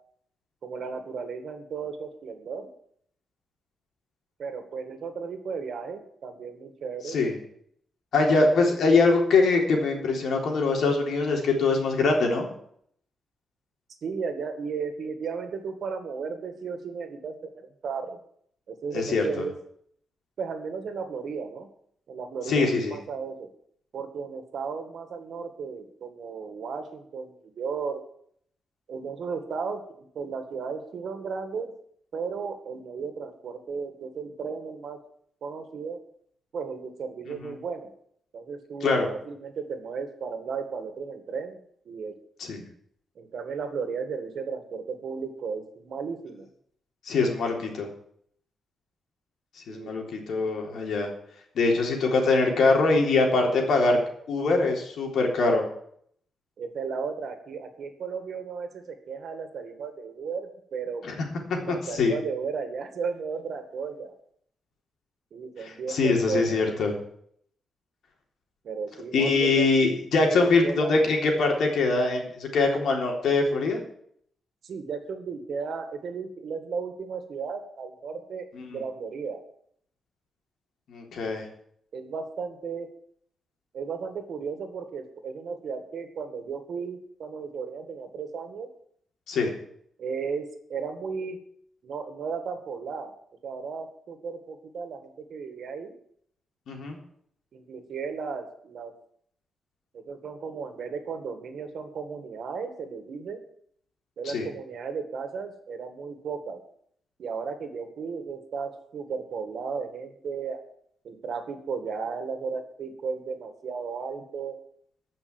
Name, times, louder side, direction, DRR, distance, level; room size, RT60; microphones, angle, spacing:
voice 1, 0.6-2.7 4.4-7.2 14.0-18.2 18.7-19.5 20.4-21.7 22.1-23.5 23.9-28.0 28.9-31.7 32.1-35.0 35.4-36.0 36.5-37.9 38.3-41.6 41.9-42.1 43.2-46.5 49.7-49.9 56.6-61.1 61.4-64.1 65.3-66.6 68.6-69.7 70.1-70.9 74.6-78.5 78.7-79.4 81.9-82.9 83.7-88.7 90.0-91.4 91.8-93.1 93.4-95.9 97.5-98.9 99.9-103.4 104.2-106.6 107.2-110.6 111.0-114.5, right 5 dB, 55° right, 8 dB, 2.0 m, -34 dB
voice 2, 8.1-12.5 18.9-19.3 22.5-23.0 37.4-37.5 38.8-39.1 42.4-42.6 47.1-47.9 49.7-51.1 51.6-54.0 54.3-55.6 61.0-61.1 61.5-62.2 65.6-66.9 69.1-73.8 78.5-78.8 80.9-81.4 89.3-89.5 96.7-97.0 104.3-104.5, left 3 dB, 70° left, 2 dB, 3.6 m, -23 dB
14.5 x 6.0 x 9.8 m, 0.67 s
wide cardioid pair, 155°, 0 cm